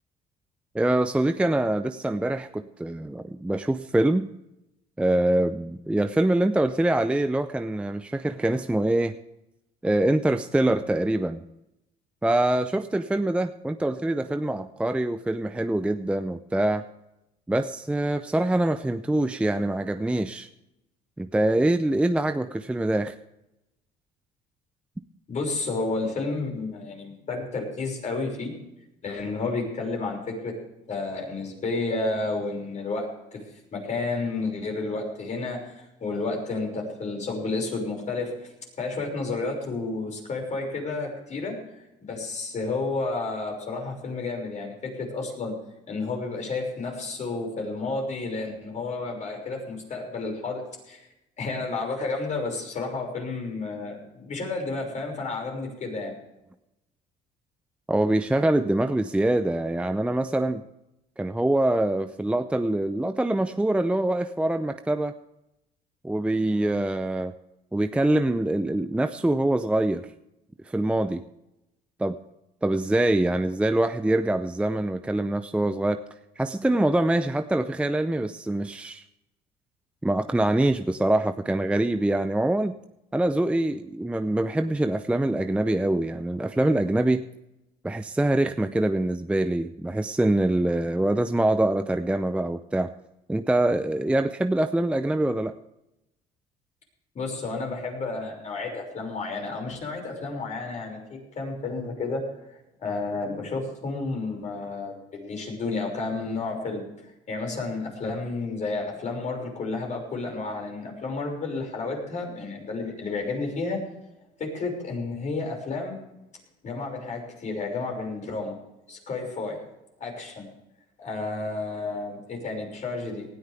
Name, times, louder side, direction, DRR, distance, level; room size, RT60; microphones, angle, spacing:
voice 1, 0.7-4.3 5.0-9.2 9.8-11.4 12.2-16.8 17.5-20.5 21.2-23.1 57.9-60.6 61.2-65.1 66.0-67.3 67.7-70.1 70.7-71.2 72.0-72.2 72.6-76.0 76.4-79.0 80.0-82.8 83.1-87.2 87.8-92.9 93.3-95.5, right 1 dB, 5° right, 9 dB, 0.6 m, -24 dB
voice 2, 25.3-28.5 29.0-30.5 30.9-33.4 33.7-35.6 36.0-38.5 38.8-41.6 42.0-45.6 45.9-51.0 51.4-56.1 97.1-102.2 102.8-106.8 107.3-113.8 114.4-116.0 116.6-118.6 118.9-119.6 120.0-120.5 121.0-123.3, left 3 dB, 45° left, 2 dB, 5.9 m, -31 dB
19.0 x 13.5 x 3.5 m, 0.90 s
cardioid pair, 110°, 17 cm